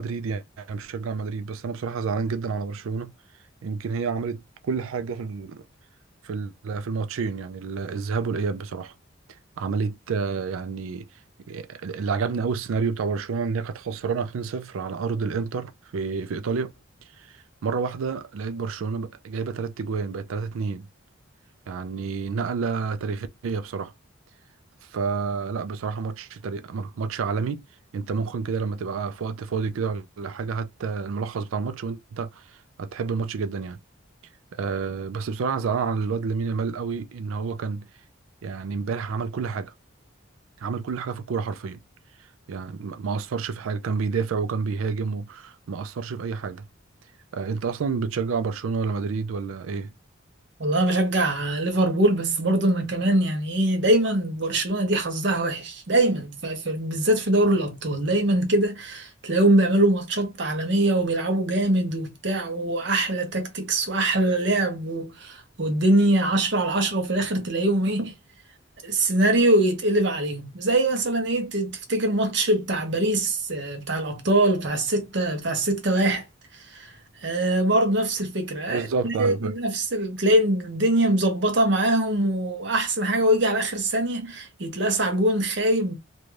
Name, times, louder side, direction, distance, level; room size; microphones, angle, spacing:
voice 1, 0.0-3.1 3.6-5.6 6.2-8.9 9.6-11.1 11.5-16.7 17.0-20.9 21.7-23.9 24.8-27.6 27.9-33.8 34.5-37.9 38.4-39.7 40.6-41.8 42.5-46.7 47.3-49.9 78.7-79.5, right 5 dB, 85° right, 0.4 m, -29 dB
voice 2, 50.6-68.1 68.8-76.3 76.5-76.9 77.2-85.9, right 1 dB, 60° right, 0.7 m, -23 dB
2.6 x 2.2 x 3.1 m
head